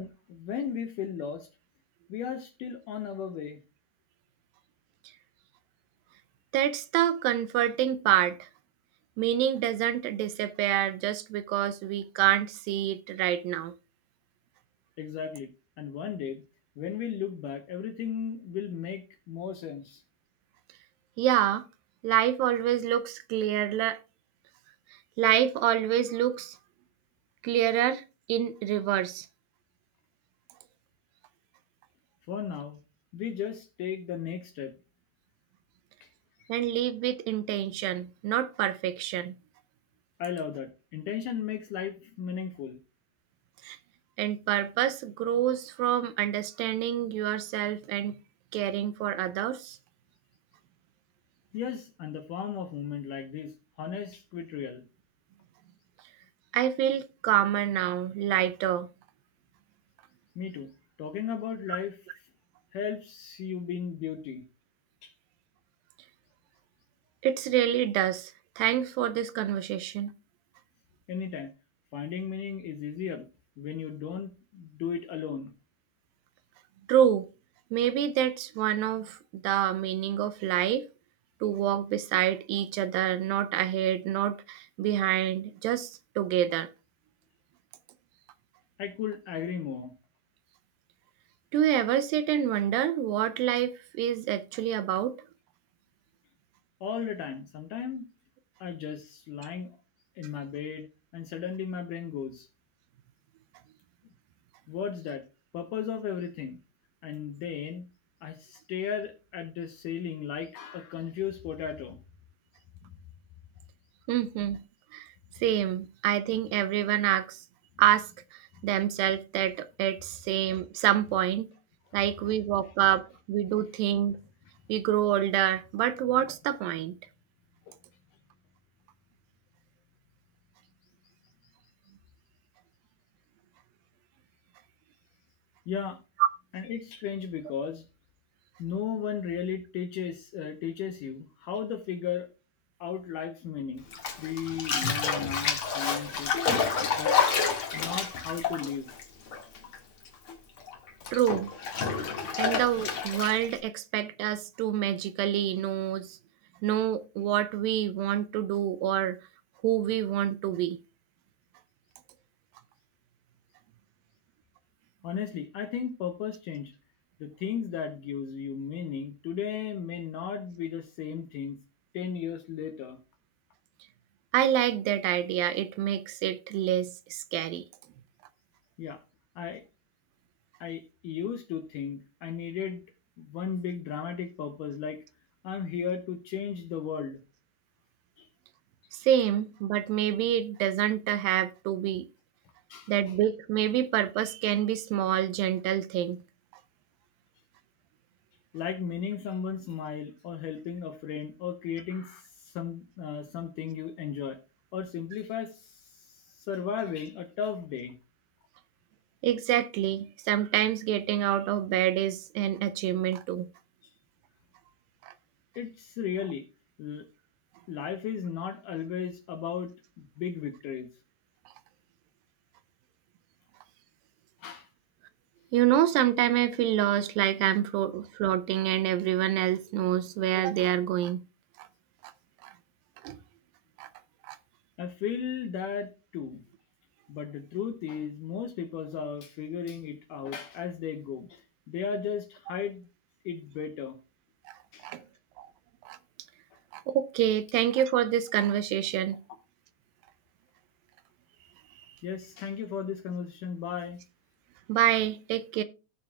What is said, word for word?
When we feel lost, we are still on our way. That's the comforting part. Meaning doesn't disappear just because we can't see it right now. Exactly. And one day, when we look back, everything will make more sense. Yeah, life always looks clearer. Life always looks clearer in reverse. For now, we just take the next step. And live with intention, not perfection. I love that. Intention makes life meaningful. And purpose grows from understanding yourself and caring for others. Yes, and the form of movement like this, honest, quit real. I feel calmer now, lighter. Me too. Talking about life helps you being beauty. It really does. Thanks for this conversation. Anytime. Finding meaning is easier when you don't do it alone. True. Maybe that's one of the meaning of life to walk beside each other, not ahead, not behind, just together. I could agree more. Do you ever sit and wonder what life is actually about? All the time. Sometimes I just lying in my bed and suddenly my brain goes, what's that? Purpose of everything. And then I stare at the ceiling like a confused potato. Hmm. Same. I think everyone asks ask themselves that at same some point. Like we woke up, we do things, we grow older, but what's the point? Yeah, and it's strange because no one really teaches uh, teaches you how to figure out life's meaning. We learn math, sciences, but not how to live. True. And the world expect us to magically knows know what we want to do or who we want to be. Honestly, I think purpose change. The things that gives you meaning today may not be the same things ten years later. I like that idea. It makes it less scary. Yeah, I I used to think I needed one big dramatic purpose like I'm here to change the world. Same, but maybe it doesn't have to be that big. Maybe purpose can be small, gentle thing. Like meaning someone's smile or helping a friend or creating some uh, something you enjoy or simplify surviving a tough day. Exactly. Sometimes getting out of bed is an achievement too. It's really l- life is not always about big victories. You know, sometimes I feel lost like I'm flo- floating and everyone else knows where they are going. I feel that too. But the truth is, most people are figuring it out as they go. They are just hide it better. Okay, thank you for this conversation. Yes, thank you for this conversation. Bye. Bye. Take care.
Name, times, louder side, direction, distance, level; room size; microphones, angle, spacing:
voice 1, 0.0-1.5 2.1-3.6 15.0-15.5 15.8-16.4 16.8-20.0 32.3-32.8 33.1-34.7 36.0-36.1 36.4-36.5 40.2-42.8 51.5-54.9 60.4-60.7 61.0-62.0 62.7-64.4 65.0-65.1 71.1-71.5 71.9-73.3 73.6-75.5 88.8-89.9 96.8-98.1 98.6-99.7 100.2-100.9 101.1-102.5 104.7-105.2 105.5-106.6 107.0-107.9 108.2-112.0 121.9-122.0 127.7-127.8 135.7-136.0 136.5-137.9 138.6-142.3 142.8-143.8 144.2-146.6 147.0-147.2 147.6-148.9 165.0-166.8 167.2-171.6 171.9-173.0 178.8-179.0 179.4-179.6 180.6-182.9 183.2-185.0 185.4-187.2 188.2-188.3 192.7-193.2 198.5-204.4 204.7-208.0 213.8-213.9 215.5-216.4 216.8-217.1 217.7-219.7 220.0-220.9 224.4-224.7 234.8-236.4 237.1-242.9 243.3-244.0 244.7-244.9 252.0-254.0, left 8 dB, 75° left, 2.2 m, -35 dB
voice 2, 6.5-8.5 9.2-13.7 21.2-21.7 22.0-24.0 25.2-26.6 27.4-28.0 28.3-29.3 36.5-39.4 43.6-43.8 44.2-48.1 48.5-49.8 56.5-58.9 67.2-70.1 76.9-77.3 77.7-80.9 81.4-86.7 91.5-95.2 114.1-114.6 114.9-115.1 115.4-117.4 117.8-121.5 121.9-124.2 124.7-127.0 151.1-151.5 152.4-156.2 156.6-159.2 159.6-160.8 174.3-177.6 188.9-192.1 192.9-196.2 209.2-213.5 215.0-215.1 225.5-231.2 231.6-231.7 232.0-232.1 232.4-232.5 233.0-233.2 233.8-233.9 234.2-234.4 244.5-244.6 244.8-245.0 245.4-245.5 245.9-246.0 246.7-249.2 254.7-255.6, right 12 dB, 80° right, 2.3 m, -27 dB
Bathtub (filling or washing), 143.9-149.8 150.0-153.6, left 6 dB, 45° left, 2.1 m, -29 dB
15.5 x 7.1 x 2.3 m
omnidirectional pair, 4.3 m